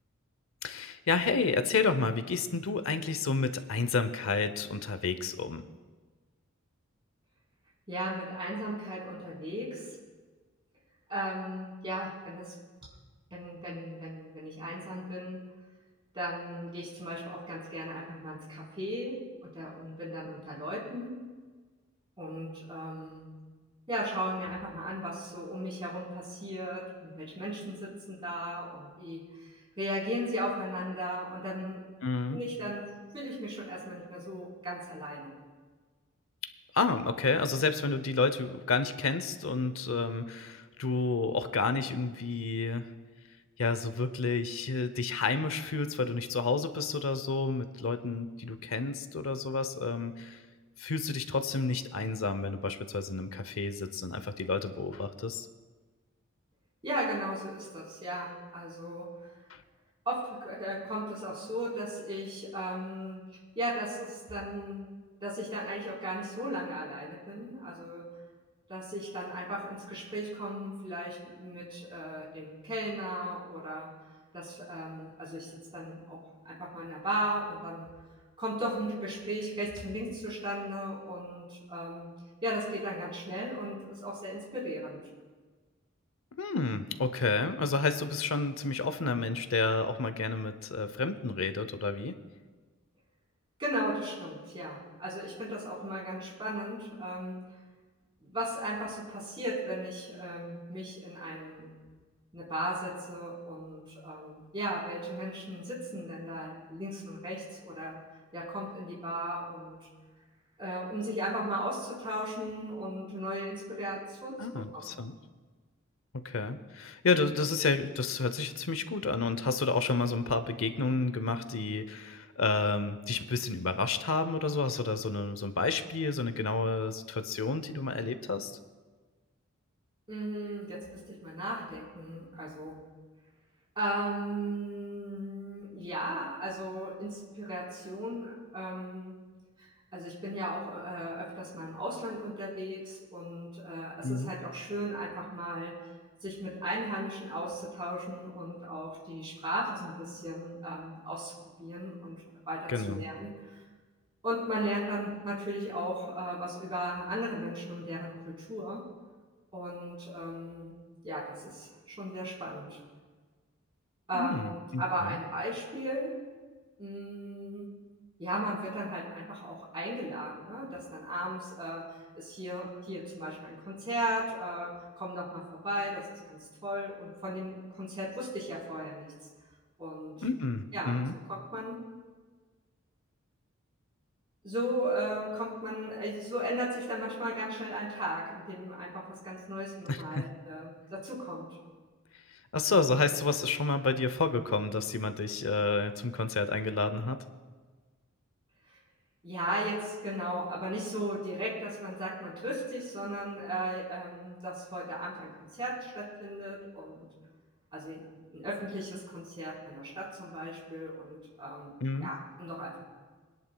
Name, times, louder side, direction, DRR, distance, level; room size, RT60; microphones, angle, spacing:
voice 1, 0.6-5.7 32.0-32.4 36.7-42.9 43.6-50.4 50.8-55.5 59.5-59.6 86.4-92.2 114.4-115.1 116.1-128.6 144.0-144.3 152.7-153.0 164.1-165.2 180.2-181.1 189.9-190.3 192.5-197.3 211.8-212.1, left 4 dB, 85° left, 12 dB, 0.7 m, -30 dB
voice 2, 7.9-9.9 11.1-12.5 13.3-15.5 16.1-21.2 22.2-23.3 23.9-31.8 32.3-35.3 56.8-59.3 60.1-63.2 63.6-64.8 65.2-68.1 68.7-73.9 74.3-76.2 76.4-77.9 78.4-82.1 82.4-85.0 93.6-97.4 98.2-101.7 102.3-108.0 108.3-109.8 110.6-115.0 130.1-132.8 133.8-139.2 139.6-145.7 146.2-151.3 151.6-153.6 154.2-158.8 159.5-160.7 161.0-162.8 164.1-166.2 166.8-167.7 168.2-179.1 179.8-180.3 180.7-181.8 184.4-191.5 198.7-198.8 199.2-207.1 207.7-208.1 208.3-211.7 212.0-212.8, equal, 25° right, -5 dB, 4.1 m, -36 dB
24.0 x 10.5 x 2.3 m, 1.4 s
head